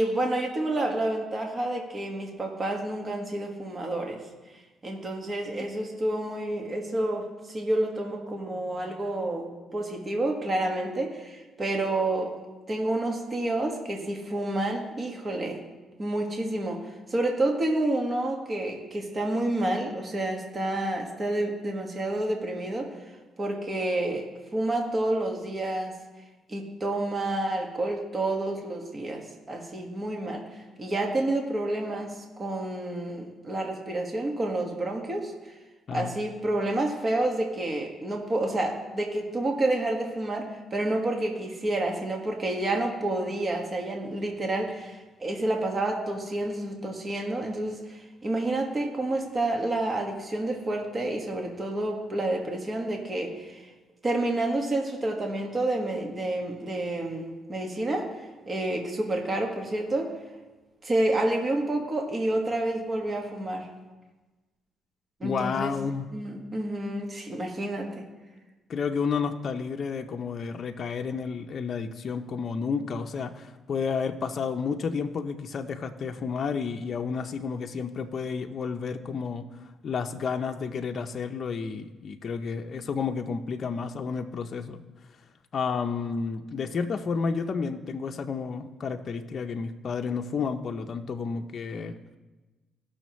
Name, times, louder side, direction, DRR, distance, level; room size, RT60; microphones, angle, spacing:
voice 1, 0.0-4.2 4.5-12.3 12.7-15.6 16.0-22.9 23.4-24.3 24.5-25.9 26.5-35.5 35.9-53.7 54.0-60.1 60.8-63.7 65.2-65.7 66.1-68.0, right 1 dB, 35° right, 1 dB, 1.6 m, -29 dB
voice 2, 65.2-66.1 68.7-84.8 85.5-92.0, left 5 dB, 50° left, 5 dB, 0.5 m, -31 dB
17.0 x 6.3 x 3.1 m, 1.2 s
cardioid pair, 90°, 0 cm